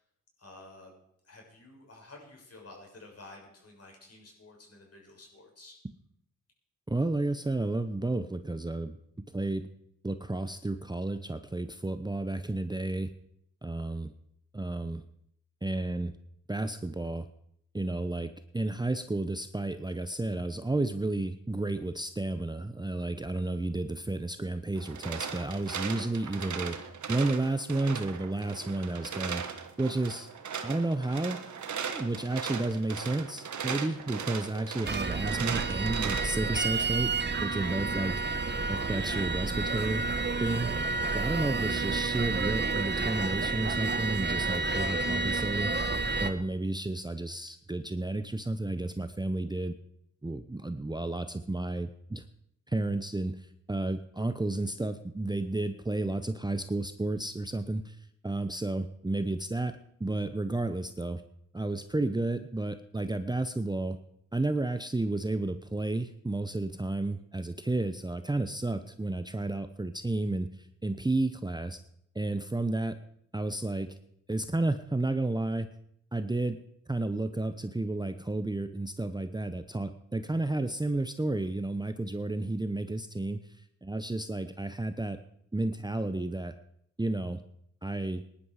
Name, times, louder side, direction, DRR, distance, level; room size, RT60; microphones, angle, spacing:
voice 1, 0.4-0.9 1.2-5.8 38.5-39.2, left 2 dB, 50° left, 0 dB, 6.4 m, -51 dB
voice 2, 6.9-9.0 9.3-9.6 10.0-13.1 13.6-14.1 14.5-15.0 15.6-16.1 16.5-17.3 17.7-26.8 27.1-29.4 29.8-30.3 30.6-31.4 31.9-37.1 37.4-38.1 38.7-40.0 40.4-40.7 41.1-45.7 46.2-49.7 50.2-52.2 52.7-58.0 58.2-61.2 61.5-64.0 64.3-71.8 72.1-73.0 73.3-73.9 74.3-75.7 76.1-76.6 76.9-85.2 85.5-86.5 87.0-87.4 87.8-88.2, right 2 dB, 15° right, 10 dB, 0.9 m, -32 dB
sound 1, 24.8-36.4, right 6 dB, 65° right, 1.5 m, -38 dB
sound 2, 34.9-46.3, right 3 dB, 35° right, 1.3 m, -30 dB
18.0 x 11.0 x 5.0 m, 0.72 s
cardioid pair, 55°, 32 cm